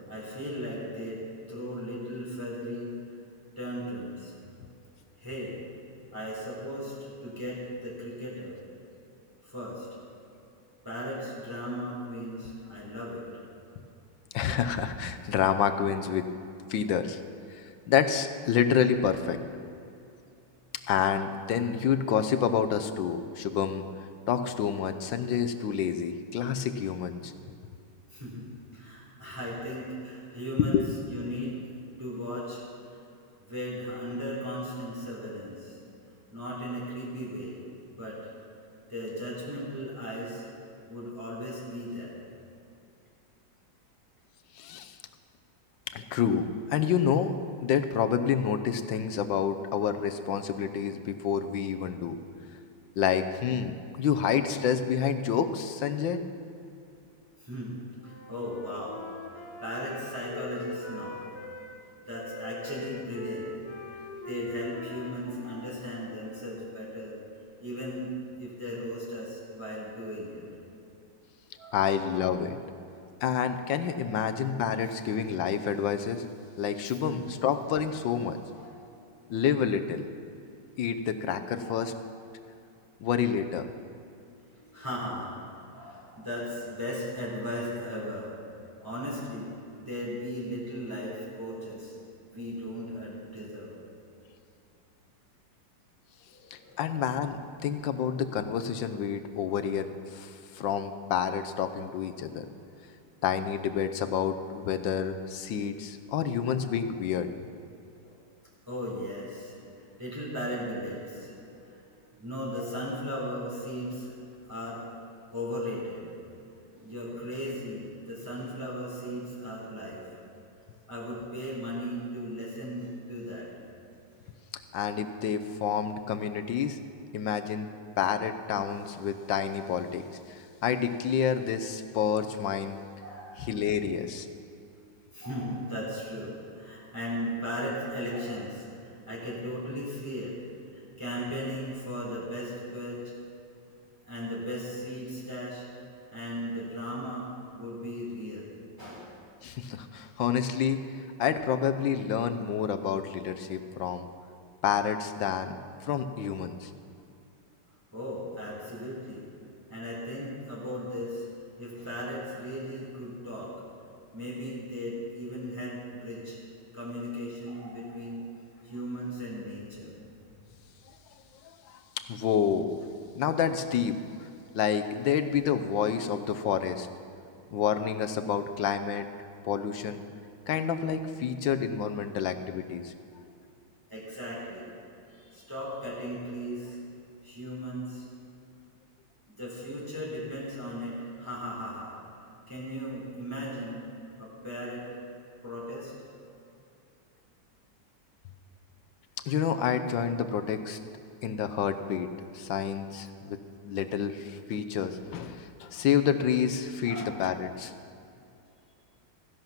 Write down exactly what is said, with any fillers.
I feel like they throw little feathery tantrums. Hey, I supposed to get the cricketer first. Parrots drama queens, I love it. Drama queens with feathers. That's literally perfect. And then you'd gossip about us too. Shubham talks too much, Sanjay is too lazy. Classic humans. I think humans, you need to watch Wade under constant surveillance. Not in a creepy way, but their judgmental eyes would always be there. True. And you know, they'd probably notice things about our responsibilities before we even do. Like, hmm, you hide stress behind jokes, Sanjay? Hmm. Oh wow. Parrot psychologists now. That's actually brilliant. They'd help humans understand themselves better, even if they roast us while doing it. I love it. And can you imagine parents giving life advices? Like, Shubham, stop worrying so much. Live a little. Eat the cracker first, worry later. Ha! That's best advice ever. Honestly, they'd be little life coaches we don't uh, deserve. And man, think about the conversation we'd overhear from parrots talking to each other. Tiny debates about whether seeds or humans being weird. Oh yes, little parrot debates. No, the sunflower seeds are overrated. You're crazy. The sunflower seeds are life. I would pay money to listen to that. And if they formed communities, imagine parrot towns with tiny politics. I declare this perch mine hilarious. Hmm, that's true. And parrot elections, I can totally see it. Campaigning for the best perch and the best seed stash, and the drama would be real. Honestly, I'd probably learn more about leadership from parrots than from humans. Oh, absolutely. And I think about this, if parrots really could talk, maybe they'd even help bridge communication between humans and nature. Whoa, now that's deep. Like they'd be the voice of the forest, warning us about climate, pollution, kind of like featured environmental activities. Exactly. Stop cutting trees, humans. The future depends on it. Ha ha ha ha. Can you imagine a parrot protest? You know, I joined the protest in the heartbeat, signs with little features. Save the trees, feed the parrots.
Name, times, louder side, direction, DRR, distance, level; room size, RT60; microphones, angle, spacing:
voice 1, 0.1-1.2 1.5-2.9 3.6-4.3 5.2-5.6 6.1-6.9 7.2-8.6 9.4-9.9 10.8-13.3 28.1-32.6 32.9-33.0 33.5-35.8 36.3-37.6 37.9-38.3 38.9-40.4 40.9-42.1 57.4-59.0 59.3-61.2 62.1-63.5 63.9-64.0 64.2-67.2 67.6-70.4 71.6-71.9 72.3-72.5 73.9-74.2 76.9-77.3 78.6-78.7 79.0-79.1 81.6-82.0 84.5-85.4 85.7-88.3 88.8-93.7 96.3-96.8 106.5-106.7 108.0-108.2 108.7-114.1 114.5-114.9 115.3-116.1 116.7-120.1 120.9-123.5 133.0-133.5 135.1-143.1 144.0-145.6 146.1-147.3 147.5-148.5 148.8-149.2 157.9-159.2 159.7-161.3 161.6-163.5 164.1-166.4 166.7-168.3 168.6-170.0 180.6-180.8 183.9-184.7 185.1-186.8 187.2-188.0 189.3-192.0 192.5-193.9 194.2-194.9 195.4-195.9 206.8-207.2, equal, 10° right, -6 dB, 3.9 m, -37 dB
voice 2, 14.3-16.2 16.7-17.2 17.5-19.4 20.9-23.8 24.3-27.3 30.6-30.8 44.6-45.0 45.9-47.3 47.6-52.2 53.0-56.2 71.7-72.6 73.2-76.2 76.6-78.4 79.3-80.1 80.8-81.9 83.0-83.7 96.5-102.4 103.2-107.3 124.7-126.8 127.1-127.7 128.0-130.0 130.3-132.8 133.4-134.3 149.4-150.8 151.2-154.1 154.6-155.6 155.8-156.7 171.7-171.8 172.1-172.8 173.1-174.0 174.5-176.9 177.5-179.0 179.4-180.0 180.5-182.9 199.3-200.8 201.2-202.1 202.3-203.4 203.6-207.7, left 8 dB, 85° left, 9 dB, 1.5 m, -28 dB
Wind instrument woodwind instrument, 58.0-61.8 62.1-66.6, left 3 dB, 20° left, 0.8 m, -41 dB
15.0 x 10.5 x 5.9 m, 2.6 s
omnidirectional pair, 2.0 m